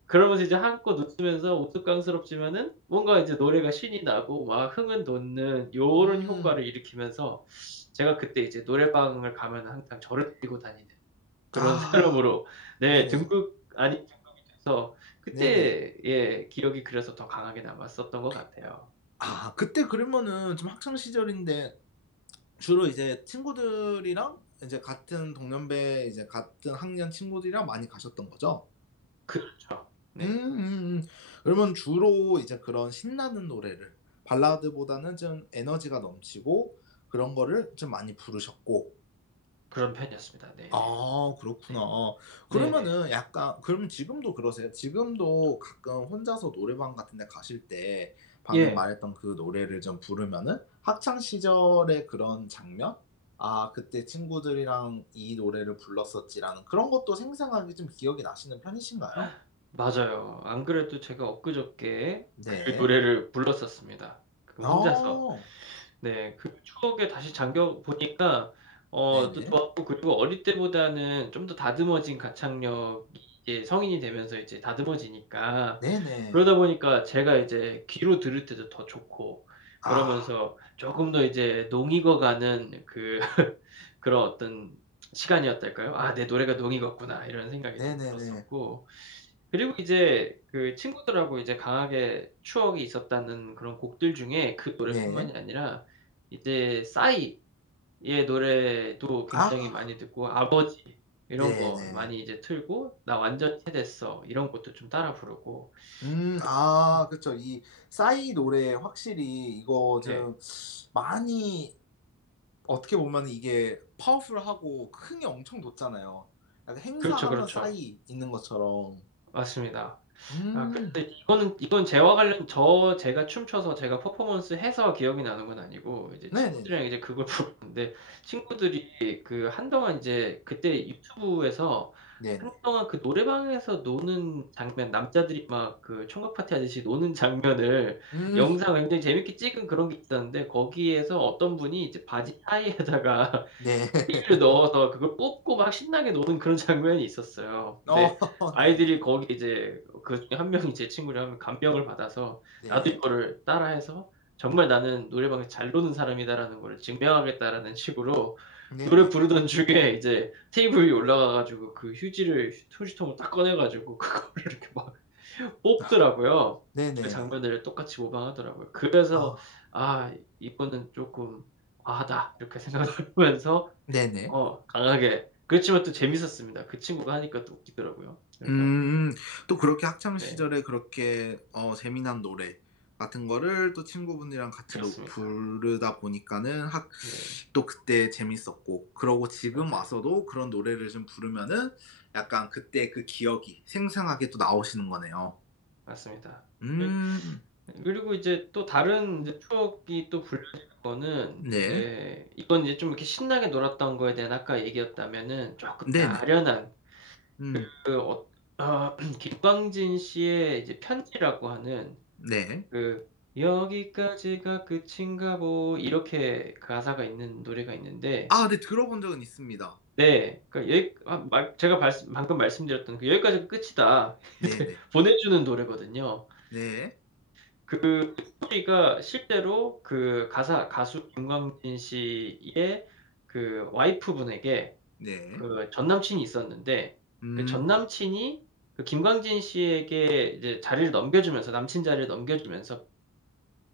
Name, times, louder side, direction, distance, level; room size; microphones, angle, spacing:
voice 1, 0.1-10.8 11.5-13.4 13.7-14.0 14.7-14.9 15.4-18.8 29.3-29.8 30.2-30.3 39.7-40.7 42.5-42.8 48.5-48.8 59.1-59.4 59.8-64.1 64.6-65.1 65.6-66.5 66.8-67.9 68.2-68.5 68.9-73.0 73.5-75.8 76.3-79.4 79.9-80.5 80.8-84.7 85.1-87.8 88.5-89.2 89.5-90.3 90.5-95.8 96.4-97.3 98.0-100.6 101.3-104.5 104.8-106.1 110.1-110.2 117.0-117.7 119.3-119.9 120.2-120.7 120.9-126.3 126.7-132.1 132.4-143.7 144.1-148.1 148.6-149.8 150.0-152.3 152.7-154.0 154.4-164.6 165.2-166.6 167.1-167.6 167.9-169.3 169.7-171.4 171.8-172.3 172.5-173.6 174.3-175.2 175.5-178.1 178.4-178.5 180.2-180.3 184.7-185.3 189.7-189.8 195.9-196.4 196.8-196.9 197.7-200.5 200.8-202.1 202.5-205.7 206.0-206.6 207.0-207.1 207.5-208.2 208.6-212.0 212.7-213.0 213.4-218.3 220.0-224.3 224.9-226.2 227.7-228.1 228.4-232.8 233.3-234.7 235.4-236.9 237.4-238.4 238.9-242.8, right 2 dB, 55° right, 1.9 m, -27 dB
voice 2, 6.0-6.5 11.5-12.0 12.9-13.2 15.3-15.7 19.2-21.7 22.6-24.4 24.6-28.6 30.2-33.9 34.3-36.7 37.1-38.8 40.7-48.1 48.4-50.6 50.8-52.9 53.4-59.3 62.4-62.9 64.6-65.4 69.1-69.5 75.8-76.4 79.8-80.3 87.8-88.4 94.9-95.3 99.3-99.8 101.4-102.1 106.0-111.7 112.7-116.2 116.7-119.0 120.3-120.9 126.3-126.7 132.2-132.5 138.1-138.5 143.6-144.2 147.9-148.8 152.6-153.0 158.7-159.1 165.8-165.9 166.8-167.3 169.1-169.3 173.9-174.3 178.4-182.5 183.0-195.3 196.6-197.4 199.2-199.3 201.4-201.8 205.9-206.2 207.4-207.7 212.2-212.6 218.3-219.7 224.4-224.7 226.5-226.9 235.0-235.4 237.2-237.6, left 4 dB, 85° left, 1.2 m, -29 dB
10.0 x 5.6 x 4.6 m
head